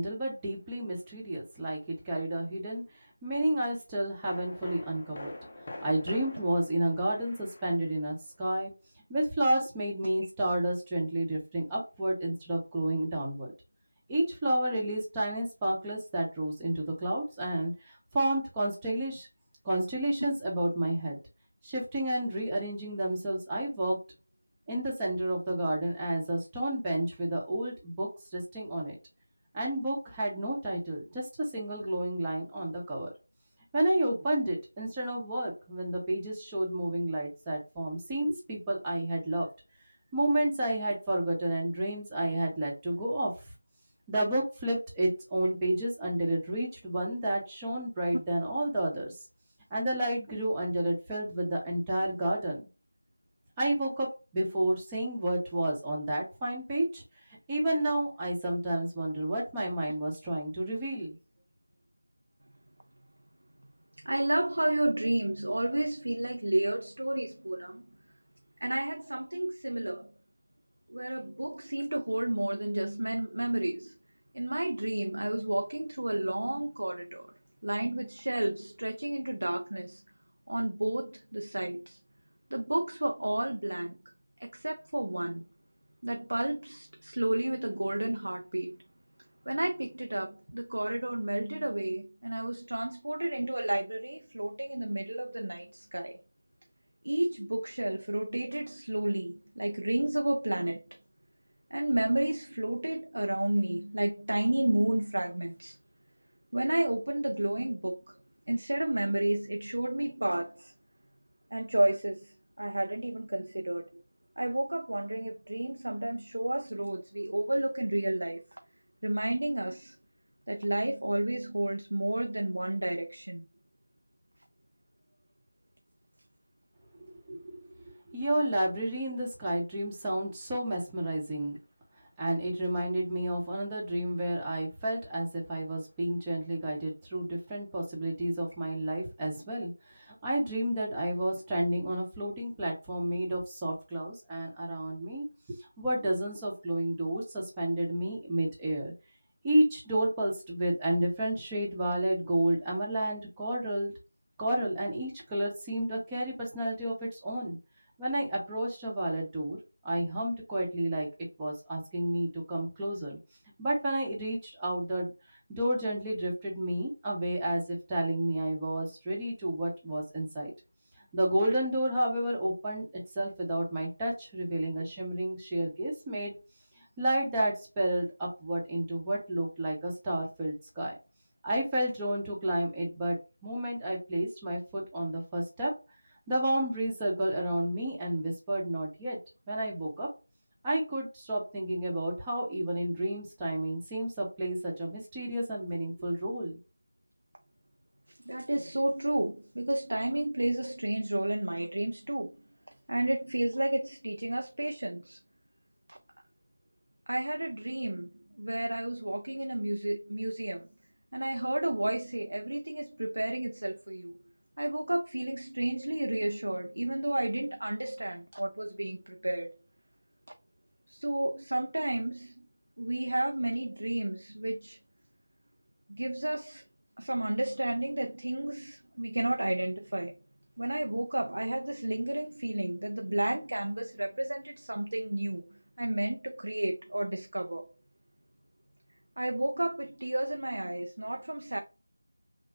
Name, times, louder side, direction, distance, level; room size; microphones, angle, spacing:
voice 1, 0.0-2.8 3.2-5.3 5.8-8.7 9.1-13.5 14.1-19.3 19.6-21.2 21.6-24.0 24.7-28.9 29.5-33.1 33.7-39.5 40.1-43.3 44.1-49.2 49.7-52.6 53.6-54.1 54.3-57.0 57.5-61.1 127.0-127.7 128.1-131.6 132.2-148.9 149.4-153.9 154.4-157.6 158.0-159.6 159.8-161.1 161.4-163.2 163.6-165.1 165.5-170.5 171.0-176.3 177.0-180.9 181.4-183.2 183.4-185.7 186.3-189.2 189.5-190.1 190.6-196.6, right 1 dB, 10° right, 0.8 m, -31 dB
sound 1, 3.3-3.4 4.2-8.3 8.6-8.7, left 1 dB, 25° left, 0.6 m, -45 dB
voice 2, 64.0-67.8 68.6-70.1 70.9-73.9 74.3-77.3 77.6-80.0 80.5-82.0 82.5-84.0 84.4-85.4 86.0-88.8 89.5-96.2 97.0-101.0 101.7-105.8 106.5-108.2 108.5-110.7 111.5-114.0 114.4-118.4 119.0-120.0 120.5-123.4 198.3-202.4 202.9-205.2 205.9-206.0 207.1-208.1 208.4-210.7 211.1-214.2 214.6-219.5 220.9-222.5 222.8-224.8 225.9-226.6 227.0-230.1 230.6-237.7 239.2-241.6, right 1 dB, 80° right, 0.5 m, -31 dB
5.9 x 2.0 x 2.4 m
figure-of-eight pair, 175°, 0 cm